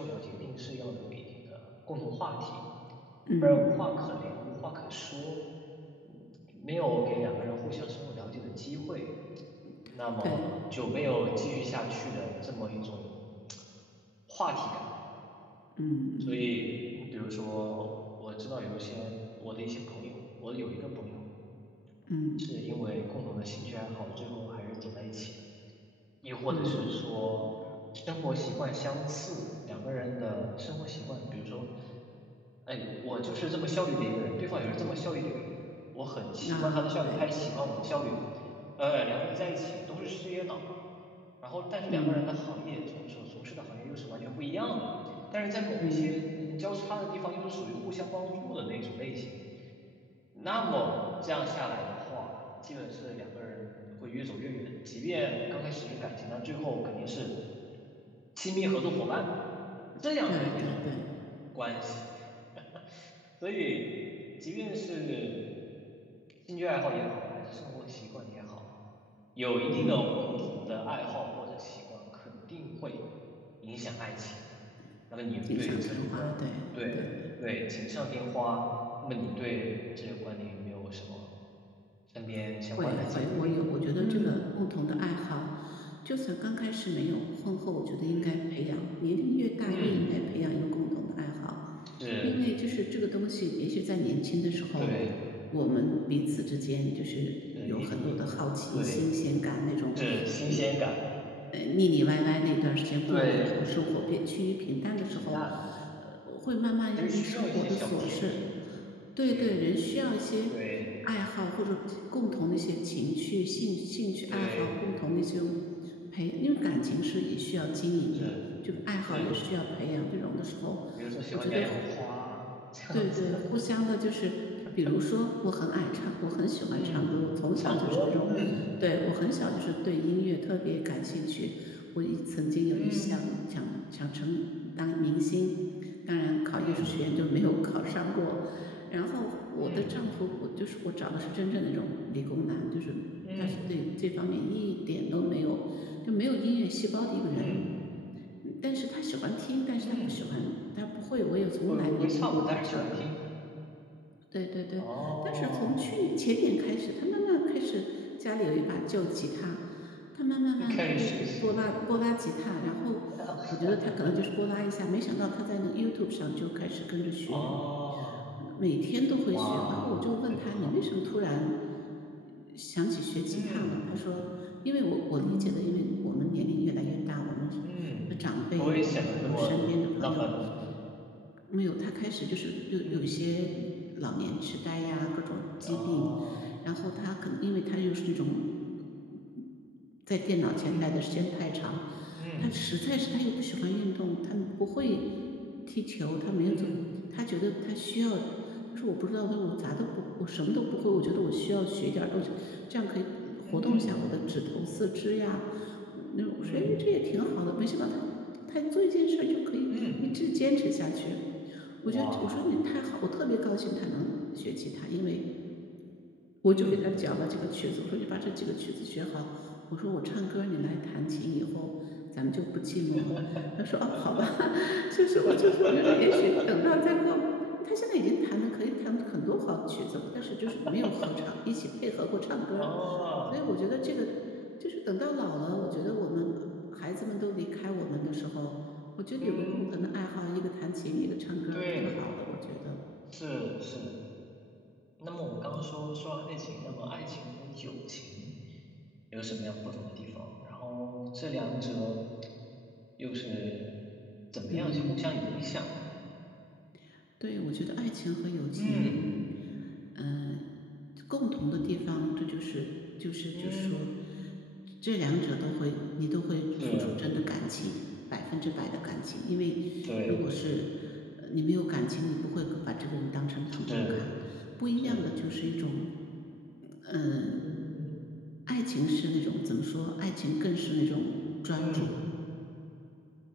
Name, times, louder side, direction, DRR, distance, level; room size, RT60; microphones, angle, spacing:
voice 1, 0.0-2.6 3.4-5.4 6.5-9.1 9.9-13.2 13.5-13.6 14.3-14.8 16.3-17.9 18.2-19.1 19.4-21.2 22.5-25.3 26.2-27.4 27.9-31.9 32.7-35.6 35.9-38.2 38.8-40.6 41.4-44.9 45.3-49.3 50.3-51.0 51.2-57.3 58.4-59.3 60.0-60.9 61.5-62.3 62.6-63.1 63.4-63.9 64.4-65.4 66.5-68.6 69.4-73.0 73.6-74.6 75.1-76.3 76.7-77.0 77.4-78.6 79.0-81.3 82.1-83.7 84.0-84.3 88.0-88.4 89.6-90.0 92.0-92.3 94.8-95.1 97.6-98.1 98.7-99.0 100.0-101.0 103.1-103.6 105.1-105.6 107.0-108.5 109.3-109.6 110.5-110.9 114.3-114.7 118.1-118.4 119.1-119.3 121.0-123.4 126.7-127.1 127.4-128.6 132.7-133.1 136.5-136.9 139.6-139.9 143.1-143.6 147.3-147.6 149.8-150.1 151.7-153.1 154.8-155.7 160.7-161.5 163.1-163.7 167.3-168.3 169.3-170.0 170.3-170.7 173.3-173.7 177.6-178.1 178.6-179.6 179.9-180.6 182.8-183.1 185.6-186.4 190.5-190.9 192.1-192.5 196.4-196.8 203.5-203.9 206.4-206.7 209.7-209.9 211.8-212.3 216.5-216.7 222.9-223.2 225.2-226.7 230.7-230.8 232.5-233.3 235.4-235.8 239.2-239.6 241.5-241.9 243.1-243.9 245.0-248.6 249.1-252.0 253.0-253.7 254.3-255.7 258.5-259.0 263.3-263.7 266.6-266.9 269.8-270.2 273.7-274.0 274.8-275.0 277.2-277.9 281.5-281.9, equal, ahead, -2 dB, 2.9 m, -35 dB
voice 2, 3.3-3.6 9.6-10.0 10.2-10.5 15.8-16.4 22.1-22.4 26.5-27.0 36.4-37.2 41.9-42.2 45.8-46.1 60.3-61.0 69.7-70.0 75.5-77.1 82.3-82.4 82.8-91.6 91.9-94.9 95.5-97.4 97.6-100.0 100.5-100.6 101.5-105.4 106.0-108.3 108.7-108.8 109.2-110.5 111.0-115.6 115.8-118.3 118.6-121.9 122.9-124.4 124.8-128.3 128.8-135.5 135.8-143.0 143.4-147.5 148.4-152.4 152.7-152.9 154.3-154.8 155.2-161.1 161.4-163.0 163.6-167.5 167.9-168.1 168.4-171.5 172.5-177.6 178.2-179.0 179.3-180.3 181.5-188.8 189.1-189.5 190.1-195.0 195.7-196.6 197.1-208.0 208.5-209.7 210.0-211.2 211.5-215.2 216.4-221.7 222.1-223.1 223.6-227.3 227.6-230.9 231.5-232.7 233.3-234.1 234.6-236.4 236.7-238.5 239.0-242.8 254.5-255.1 256.8-259.1 259.4-260.4 261.1-262.7 263.0-263.9 264.2-264.3 264.8-266.7 267.0-267.8 268.1-274.1 274.4-275.9 276.6-277.4 278.5-281.9, left 1 dB, 45° left, 3 dB, 1.4 m, -32 dB
sound 1, 175.2-178.4, equal, 75° right, 3.7 m, -37 dB
28.0 x 14.5 x 6.6 m, 2.6 s
head